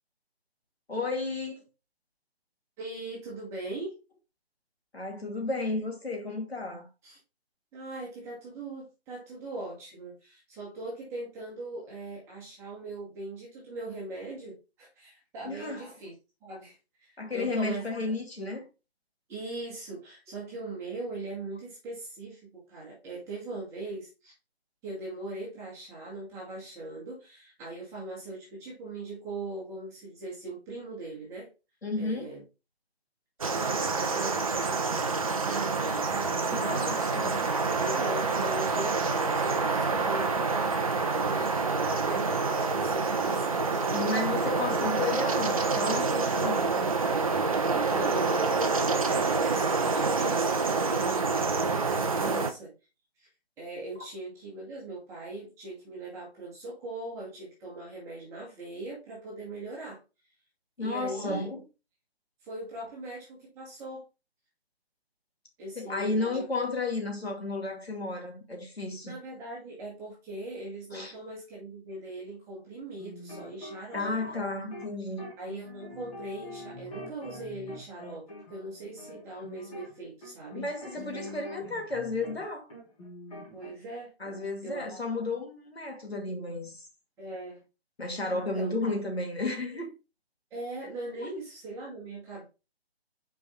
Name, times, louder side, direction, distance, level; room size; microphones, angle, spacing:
voice 1, 0.9-1.6 4.9-6.9 15.5-16.0 17.2-18.6 31.8-32.3 36.5-37.5 43.9-46.9 47.9-48.3 52.2-52.4 60.8-61.6 65.8-69.1 70.9-71.1 73.9-75.3 80.5-82.7 84.2-86.9 88.0-89.9, left 3 dB, 70° left, 2.4 m, -33 dB
voice 2, 2.8-4.0 7.0-7.2 7.7-16.1 16.4-16.8 17.0-17.8 18.4-18.5 19.3-24.3 24.8-31.5 32.0-32.4 33.6-37.0 37.7-41.5 42.0-44.1 44.5-44.6 47.7-48.6 49.1-52.7 53.2-53.3 53.6-60.0 60.8-61.5 62.4-64.0 65.6-66.3 69.0-74.1 75.4-80.6 83.5-84.9 87.2-87.6 88.3-88.7 90.5-92.5, right 2 dB, 10° right, 1.6 m, -40 dB
sound 1, 33.4-52.5, right 4 dB, 35° right, 0.7 m, -27 dB
sound 2, 72.9-82.4 82.7-83.7, left 1 dB, 35° left, 3.2 m, -44 dB
6.2 x 4.6 x 3.6 m
figure-of-eight pair, 145°, 32 cm